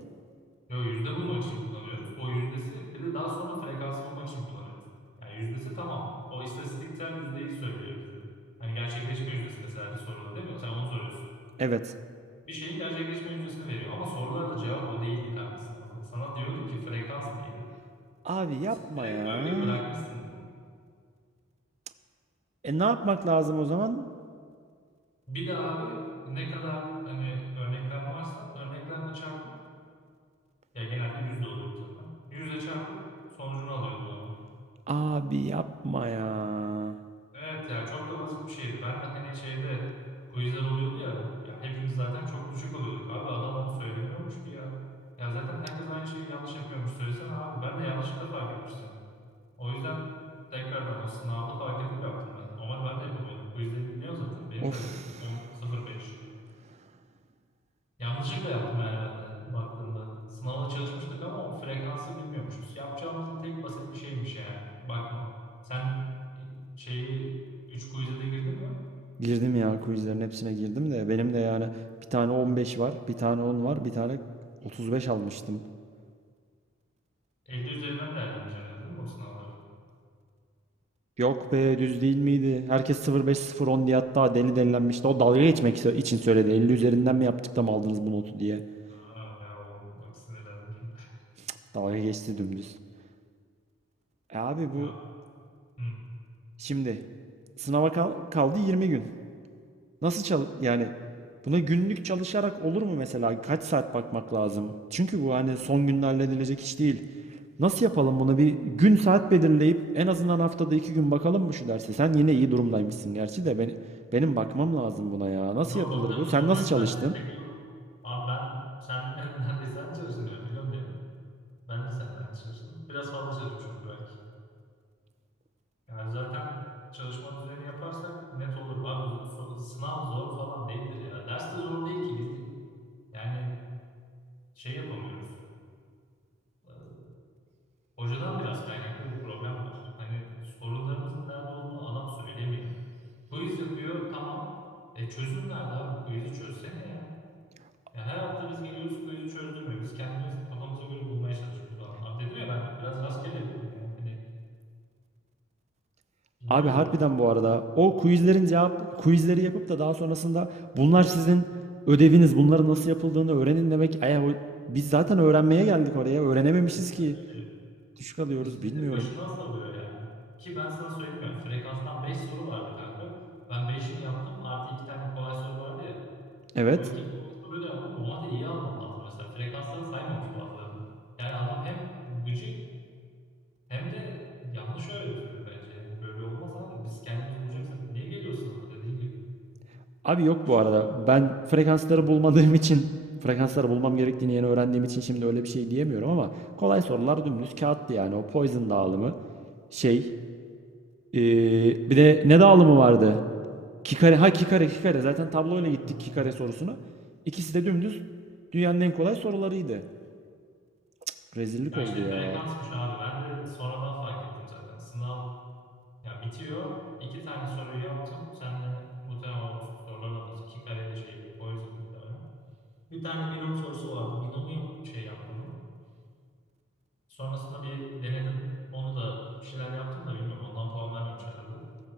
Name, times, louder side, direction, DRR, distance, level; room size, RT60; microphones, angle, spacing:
voice 1, 0.7-4.8 5.2-8.2 8.6-11.2 12.4-17.6 18.7-20.4 25.3-26.8 27.1-29.4 30.7-33.0 33.4-34.3 37.3-39.9 40.3-44.8 45.2-48.9 49.6-50.1 50.5-54.9 55.2-56.1 58.0-65.2 65.6-66.1 66.3-67.3 67.7-68.8 77.5-79.5 88.9-91.1 94.7-94.9 95.8-96.0 115.6-117.5 118.0-120.9 121.7-124.1 125.9-126.5 126.9-132.5 133.1-133.6 134.6-135.3 136.6-137.0 138.0-142.7 143.3-144.5 144.9-147.1 147.9-154.2 156.4-156.9 166.8-167.4 168.4-170.1 170.4-173.1 173.5-176.0 176.7-177.1 177.4-180.8 181.2-182.5 183.7-189.2 190.5-190.6 205.6-206.3 211.7-215.3 216.0-216.7 217.0-222.2 222.9-225.5 227.1-228.4 228.7-231.6, right 1 dB, 40° left, -2 dB, 3.7 m, -35 dB
voice 2, 18.2-19.8 22.6-24.1 34.9-36.9 54.6-55.0 69.2-71.7 72.1-74.2 74.6-75.6 81.2-88.6 91.7-92.7 94.3-94.9 96.6-97.0 97.6-99.1 100.0-100.9 101.4-107.0 107.6-113.7 114.1-117.1 156.5-161.4 161.9-164.4 164.7-167.2 168.0-169.1 176.5-176.8 190.0-192.8 193.2-196.3 196.6-199.1 199.7-200.1 201.1-203.2 203.8-205.8 206.1-206.8 207.3-208.0 208.5-209.8 211.4-212.4, right 3 dB, 30° right, 12 dB, 0.5 m, -24 dB
15.5 x 7.1 x 7.5 m, 2.1 s
head